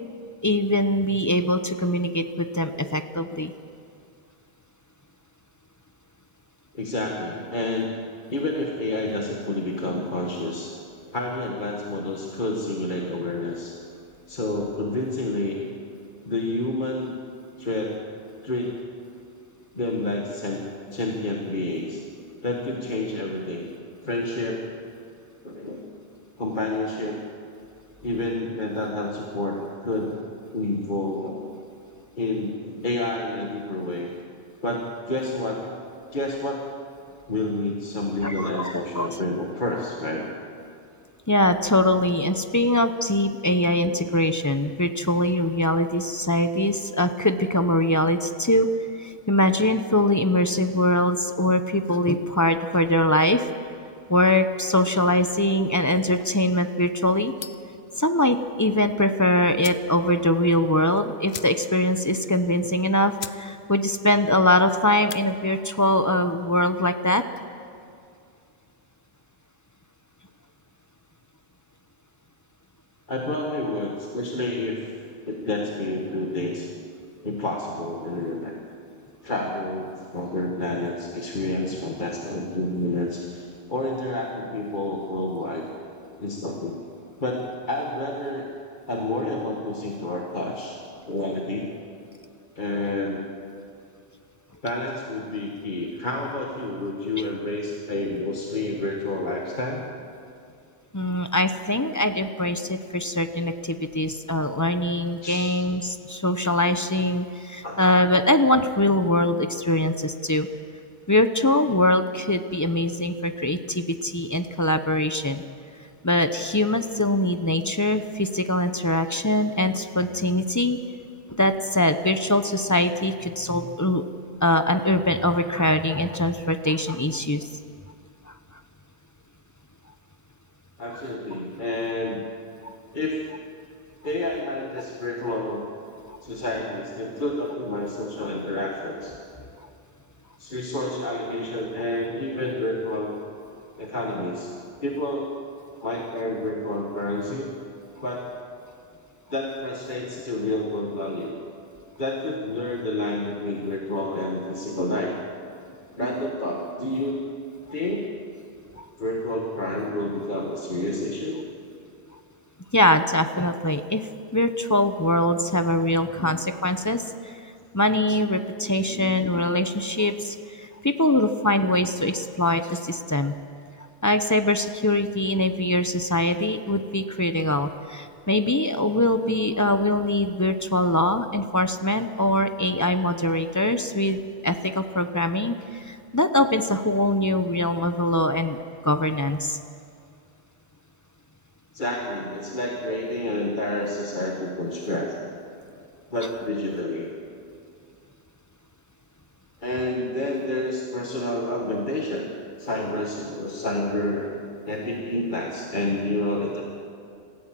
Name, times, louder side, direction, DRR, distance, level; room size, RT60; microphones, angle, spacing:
voice 1, 0.4-3.5 38.2-39.1 41.3-48.7 49.0-53.5 54.1-57.3 58.0-67.2 100.9-110.5 111.1-115.4 116.0-120.8 121.3-124.0 124.4-127.5 136.1-136.2 158.8-158.9 162.7-164.0 164.3-167.0 167.7-173.3 174.0-189.6, left 1 dB, 20° left, 9 dB, 0.7 m, -22 dB
voice 2, 6.7-7.9 8.3-10.7 11.1-13.7 14.3-15.6 16.2-17.1 17.6-17.9 18.4-18.7 19.7-20.6 20.9-22.0 22.4-23.7 24.0-24.6 25.4-25.8 26.4-27.2 28.0-30.2 30.5-31.5 32.2-34.1 34.6-35.8 36.1-36.7 37.3-40.3 43.7-44.1 73.1-74.9 75.3-76.7 77.2-78.5 79.2-85.7 86.2-86.8 87.2-87.4 87.7-88.5 88.9-90.8 91.1-91.7 92.6-93.2 94.6-99.8 105.2-105.5 107.6-107.8 130.8-132.3 132.9-133.4 134.0-135.7 136.2-139.1 140.4-143.1 143.8-144.5 144.8-145.3 145.8-147.5 148.0-148.3 149.3-151.3 152.0-155.2 155.9-157.2 157.7-158.1 159.0-161.4 166.2-166.4 168.9-169.2 191.7-195.2 196.1-197.1 199.6-202.3 202.6-204.3 204.6-206.6, left 2 dB, 45° left, -1 dB, 1.9 m, -29 dB
sound 1, 57.4-57.8 59.1-59.2 59.6-59.9 60.3-60.4 60.6-60.8 61.3-61.9 62.2-62.3 62.8-62.9 63.2-63.4 63.8-64.1 64.9-65.3, left 9 dB, 70° left, 1.0 m, -38 dB
26.5 x 15.0 x 7.6 m, 2.4 s
omnidirectional pair, 1.1 m